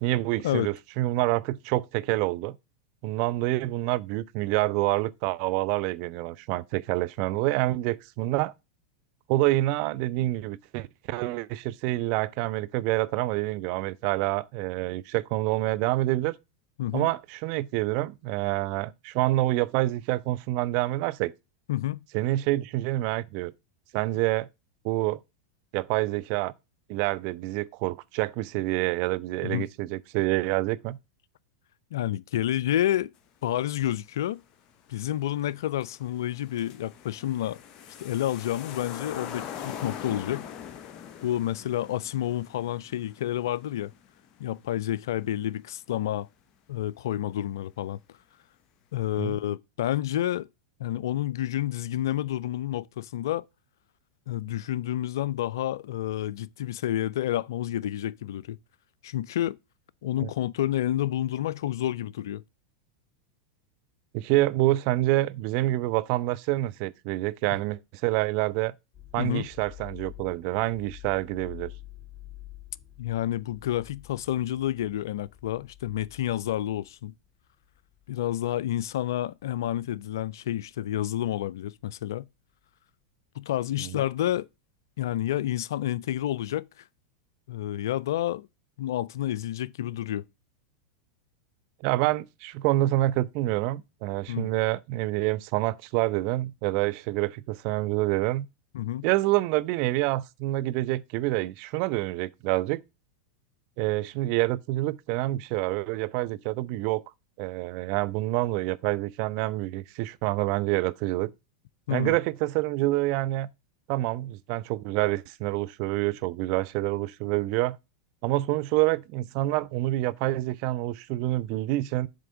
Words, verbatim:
Niye bu ikisini Evet. diyorsun? Çünkü bunlar artık çok tekel oldu. Bundan dolayı bunlar büyük milyar dolarlık davalarla ilgileniyorlar şu an tekelleşmeden dolayı. Nvidia kısmında olayına dediğin gibi tekelleşirse illaki Amerika bir el atar ama dediğim gibi Amerika hala e, yüksek konumda olmaya devam edebilir. Hı hı. Ama şunu ekleyebilirim. E, şu anda o yapay zeka konusundan devam edersek Hı hı. senin şey düşünceni merak ediyorum. Sence bu yapay zeka ileride bizi korkutacak bir seviyeye ya da bizi ele Hı. geçirecek bir seviyeye gelecek mi? Yani geleceğe bariz gözüküyor. Bizim bunu ne kadar sınırlayıcı bir yaklaşımla işte ele alacağımız bence oradaki ilk nokta olacak. Bu mesela Asimov'un falan şey ilkeleri vardır ya. Yapay zekaya belli bir kısıtlama e, koyma durumları falan. E, Hı. Bence yani onun gücünü dizginleme durumunun noktasında e, düşündüğümüzden daha e, ciddi bir seviyede el atmamız gerekecek gibi duruyor. Çünkü onun Evet. kontrolünü elinde bulundurmak çok zor gibi duruyor. Peki bu sence bizim gibi vatandaşları nasıl etkileyecek? Yani mesela ileride Hı hangi hı. işler sence yok olabilir? Hangi işler gidebilir? Yani bu grafik tasarımcılığı geliyor en akla. İşte metin yazarlığı olsun. Biraz daha insana emanet edilen şey işte yazılım olabilir mesela. Bu tarz Hı. işlerde yani ya insan entegre olacak e, ya da bunun altına ezilecek gibi duruyor. Ya ben şu konuda sana katılmıyorum. Ee, Hı şimdi ne bileyim sanatçılar dedin ya da işte grafik tasarımcılar dedin. hı hı Yazılım da bir nevi aslında gidecek gibi de şuna dönecek birazcık. Ee, şimdi yaratıcılık denen bir şey var. Böyle yapay zekada bu yok. Ee, yani bundan dolayı yapay zekanın en büyük eksiği şu anda bence yaratıcılık. Yani hı grafik tasarımcılığı yani tamam cidden çok güzel resimler oluşturuluyor, çok güzel şeyler oluşturulabiliyor. Ama sonuç olarak insanlar onu bir yapay zekanın oluşturduğunu bildiği için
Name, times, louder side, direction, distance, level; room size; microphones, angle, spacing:
voice 1, 0.0-2.6 3.0-8.5 9.3-16.3 16.9-21.3 22.1-23.5 23.9-24.5 24.8-25.2 25.7-26.5 26.9-31.0 49.2-49.3 60.2-60.3 64.1-68.7 69.1-71.7 83.8-84.0 91.8-98.5 99.0-102.8 103.8-107.0 107.4-111.3 111.9-113.5 113.9-117.8 118.2-122.1, right 18 dB, 50° right, 0.5 m, -27 dB
voice 2, 16.8-17.1 21.7-22.0 29.4-29.7 31.9-33.1 33.4-34.4 34.9-37.6 38.0-40.5 41.2-43.9 44.4-46.3 46.7-48.0 48.9-50.5 50.8-53.4 54.3-58.6 59.0-59.6 60.0-62.4 69.2-69.5 73.0-77.1 78.1-82.3 83.4-84.5 85.0-86.7 87.5-88.5 88.8-90.2 94.3-94.5 98.7-99.1 111.9-112.2, left 12 dB, 65° left, 0.3 m, -29 dB
sound 1, 34.9-35.0 35.4-45.1 45.4-45.5, left 9 dB, 40° left, 0.8 m, -42 dB
sound 2, 68.9-78.4 78.8-79.2 79.9-80.1, left 14 dB, 20° left, 3.6 m, -48 dB
7.7 x 3.3 x 5.0 m
figure-of-eight pair, 90°, 2 cm